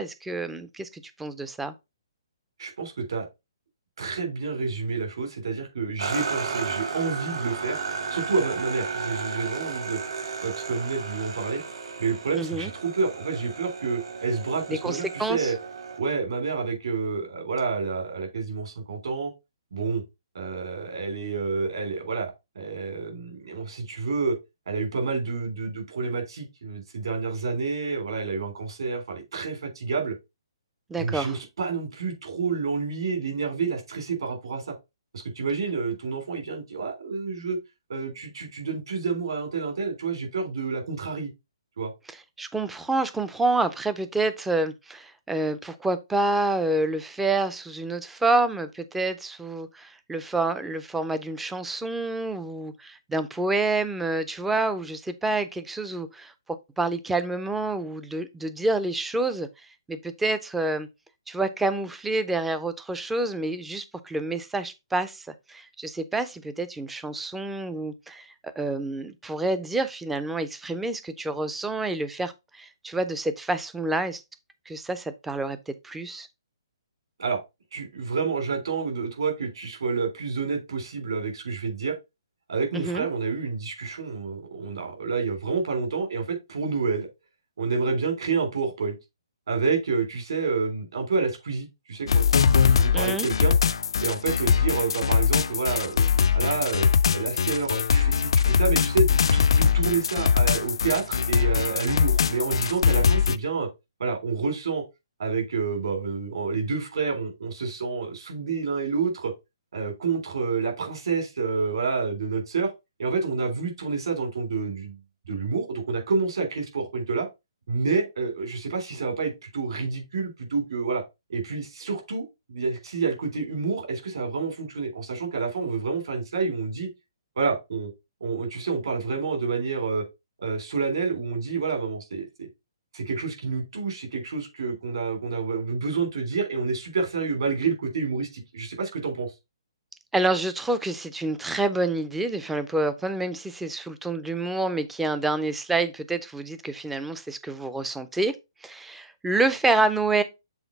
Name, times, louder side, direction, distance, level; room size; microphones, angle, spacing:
voice 1, 0.0-1.7 12.4-12.7 14.7-15.5 30.9-31.3 42.4-56.3 56.8-59.5 59.9-60.9 61.3-74.2 74.7-76.3 82.7-83.1 92.9-93.3 140.1-148.4 148.6-150.2, right 2 dB, 5° right, 0.4 m, -28 dB
voice 2, 2.6-3.2 4.0-7.8 8.1-10.0 10.4-11.6 12.0-15.5 16.0-19.3 19.7-20.0 20.3-22.3 22.5-24.4 24.7-30.1 31.0-34.7 35.1-37.6 37.9-41.3 41.8-41.9 77.2-77.4 77.7-81.9 82.5-87.1 87.6-88.9 89.5-93.5 94.0-96.0 96.3-103.7 104.0-104.8 105.2-109.3 109.7-112.7 113.0-115.0 115.3-117.3 117.7-121.0 121.3-126.9 127.4-127.9 128.2-130.0 130.4-132.5 132.9-139.3, right 4 dB, 65° right, 3.3 m, -28 dB
sound 1, 6.0-16.0, right 5 dB, 90° right, 2.0 m, -34 dB
sound 2, 92.1-103.4, left 6 dB, 65° left, 0.4 m, -22 dB
7.1 x 3.8 x 3.9 m
hypercardioid pair, 170°, 3 cm